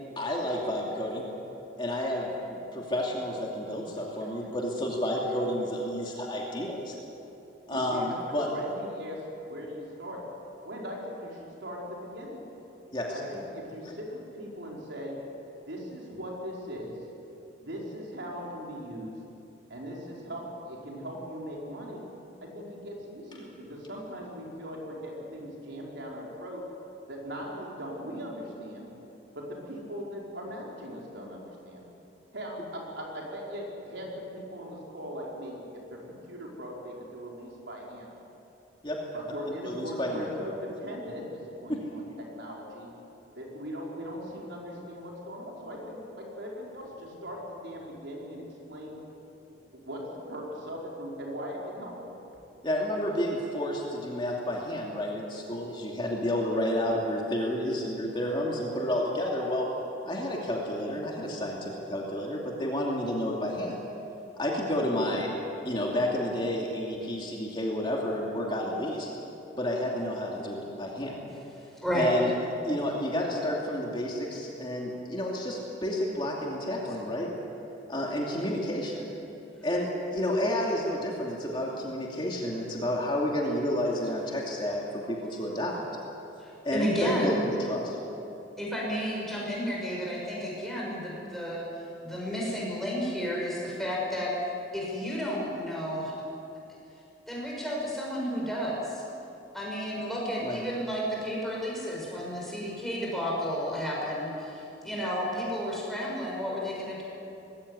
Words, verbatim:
I like vibe coding, and I have professionals that can build stuff for me, but it's those vibe codings that leads to ideas. Um, but where do you start? When I think you should start at the beginning. Yes. If you sit with people and say, this is what this is, this is how it can be used, and this is how it can help you make money, I think it gets easier. Because sometimes we feel like we're getting things jammed down our throat that not only don't we understand, but the people that are managing us don't understand. Hey, I, I, I bet you half the people on this call like me, if their computer broke, they could do a lease by hand. Yep, or a lease by hand. Pretended at this point with technology that we don't we don't seem to understand what's going on. So I think, like everything else, just start at the damn beginning and explain what's the purpose of it and, and why it can help. Yeah, I remember being forced to do math by hand, right, in schools. You had to be able to write out your theories and your theorems and put it all together. Well, I had a calculator, and I had a scientific calculator, but they wanted me to know it by hand. I could go to my, you know, back in the day, A D P, C D K, whatever, and work out a lease, but I had to know how to do it by hand. Right. And, you know, you got to start from the basics, and, you know, it's just basic blocking and tackling, right? Uh, and communication. And, you know, A I is no different. It's about communication. It's about how we're going to utilize it in our tech stack for people to adopt. And, and again, trust. If I may jump in here, David, I think, again, the, the, the missing link here is the fact that if you don't know, then reach out to someone who does. I mean, look at right. even like the paper leases when the C D K debacle happened. You know, people were scrambling. What were they going to do?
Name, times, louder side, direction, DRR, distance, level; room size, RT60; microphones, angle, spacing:
voice 1, 0.2-1.2 1.8-7.0 7.7-8.5 12.9-13.2 38.8-39.0 39.6-40.3 41.7-41.8 52.6-59.7 60.0-63.8 64.4-65.3 65.6-69.1 69.6-71.3 71.9-72.4 72.6-77.3 77.9-79.1 79.6-85.8 86.6-88.0 100.4-100.6, left 1 dB, 25° left, -2 dB, 2.6 m, -30 dB
voice 2, 7.7-10.2 10.6-12.4 13.1-15.2 15.7-17.0 17.6-19.1 19.7-22.0 22.4-26.6 27.1-28.9 29.3-31.8 32.3-38.1 39.1-42.9 43.4-49.0 49.7-52.1, equal, 65° right, -3 dB, 4.8 m, -39 dB
voice 3, 86.4-87.4 88.6-91.7 92.0-94.3 94.7-96.1 97.3-99.0 99.5-107.0, equal, ahead, -4 dB, 6.2 m, -32 dB
20.5 x 17.0 x 9.7 m, 2.9 s
head